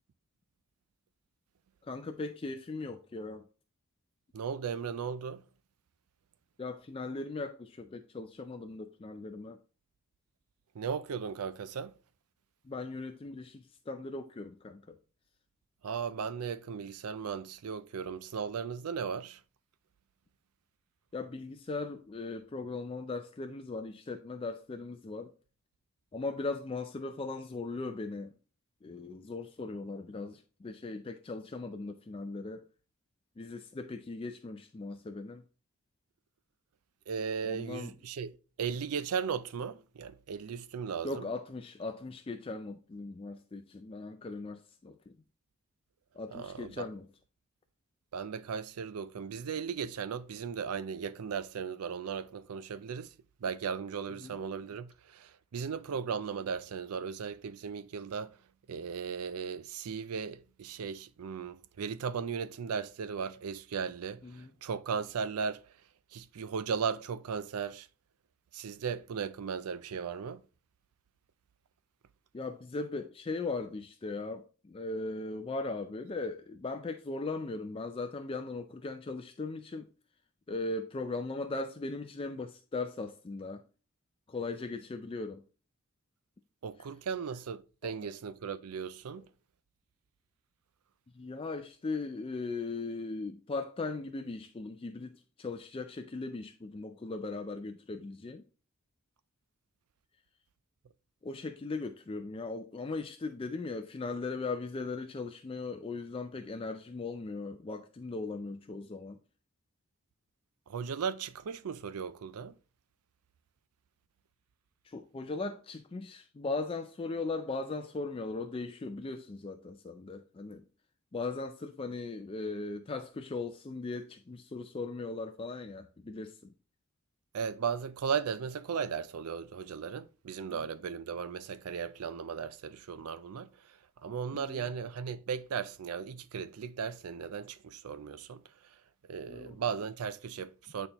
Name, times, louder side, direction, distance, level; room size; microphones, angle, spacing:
voice 1, 1.8-3.4 6.6-9.6 12.7-15.0 21.1-25.3 26.1-28.3 28.8-32.6 33.4-35.4 37.4-37.9 41.0-45.1 46.2-47.1 54.2-54.4 64.2-64.5 72.3-79.9 80.5-83.6 84.3-85.4 87.8-87.9 89.1-89.2 91.2-98.4 101.2-109.2 114.8-120.6 121.1-126.5 130.5-130.7 134.3-134.7 139.3-139.6, left 3 dB, 25° left, 0.3 m, -38 dB
voice 2, 4.3-5.4 10.7-11.9 15.8-19.4 37.1-41.3 46.3-46.9 48.1-53.1 53.4-58.3 58.7-65.6 66.1-67.9 68.5-70.4 86.6-89.3 110.7-112.5 127.3-138.4 139.1-140.9, right 6 dB, 85° right, 0.4 m, -36 dB
8.7 x 4.1 x 2.9 m
head